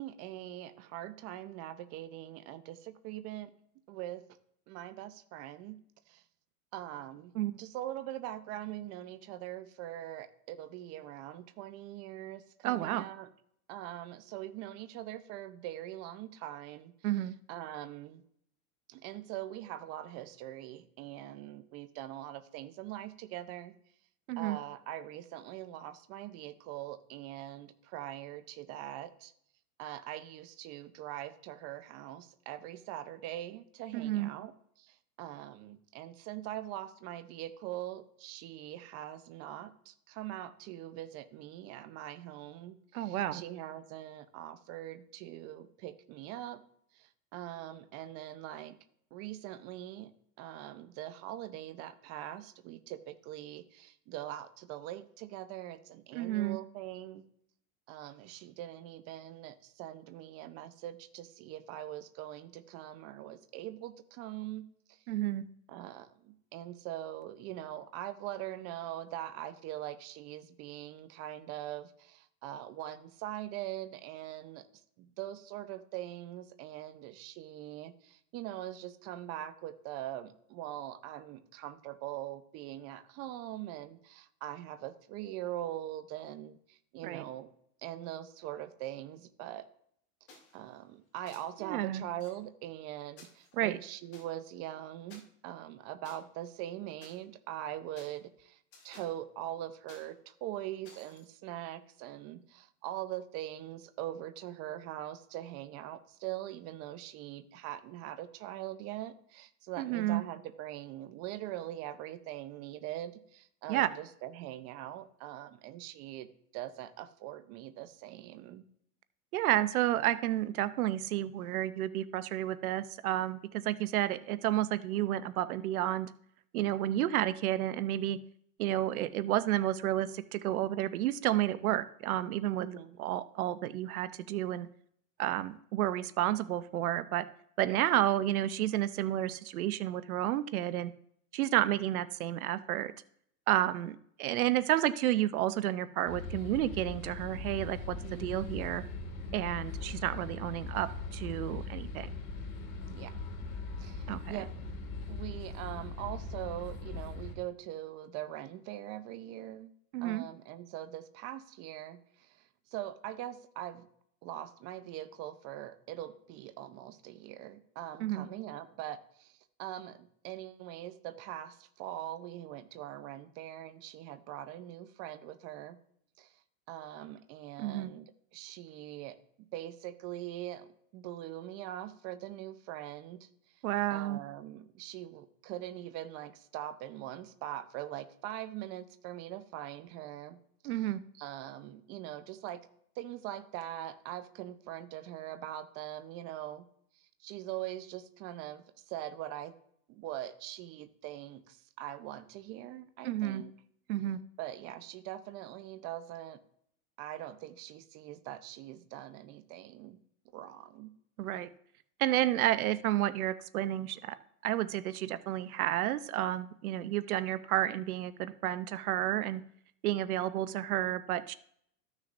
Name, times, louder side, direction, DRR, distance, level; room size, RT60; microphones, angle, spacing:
voice 1, 0.0-3.5 3.9-4.2 4.7-5.8 6.1-6.2 6.7-7.3 7.6-13.3 13.7-18.2 18.9-23.7 24.4-29.3 29.8-46.6 46.9-48.8 49.1-50.1 50.4-57.2 57.9-65.0 65.7-74.6 75.0-87.5 87.8-89.6 90.5-98.6 98.8-118.6 132.6-133.0 137.6-137.8 148.0-148.4 152.9-153.1 153.8-154.5 155.1-159.7 160.0-163.9 164.2-175.8 176.2-176.3 176.7-179.2 179.5-183.3 183.9-190.4 190.6-192.7 193.0-196.7 197.2-199.5 199.9-203.5 204.4-206.4 207.0-210.0 210.3-210.9, right 13 dB, 35° right, 10 dB, 0.7 m, -42 dB
voice 2, 12.6-13.1 17.0-17.3 24.3-24.6 33.9-34.3 42.9-43.4 56.1-56.6 65.1-65.4 87.0-87.2 91.6-92.0 93.6-93.8 109.8-110.2 113.7-113.9 119.3-126.1 126.5-128.2 128.6-132.7 133.0-134.7 135.2-137.3 137.6-140.9 141.3-142.9 143.5-148.8 149.3-152.1 154.1-154.2 159.9-160.2 168.0-168.3 177.6-177.9 183.6-184.2 190.6-191.0 203.0-203.4 203.9-204.2 211.2-211.5 212.0-214.2 214.4-219.4 219.8-221.3, right 14 dB, 75° right, 14 dB, 0.7 m, -31 dB
sound 1, 90.3-90.6 91.2-91.4 92.2-92.3 93.2-94.3 95.1-95.2 96.0-96.1 97.0-97.2 98.0-98.2 98.7-99.1 99.9-100.1 100.8-101.2, left 3 dB, 30° left, 3.2 m, -55 dB
sound 2, 146.1-157.3, left 3 dB, 65° left, 2.3 m, -40 dB
14.0 x 6.4 x 2.5 m, 0.66 s
supercardioid pair, 135°, 44 cm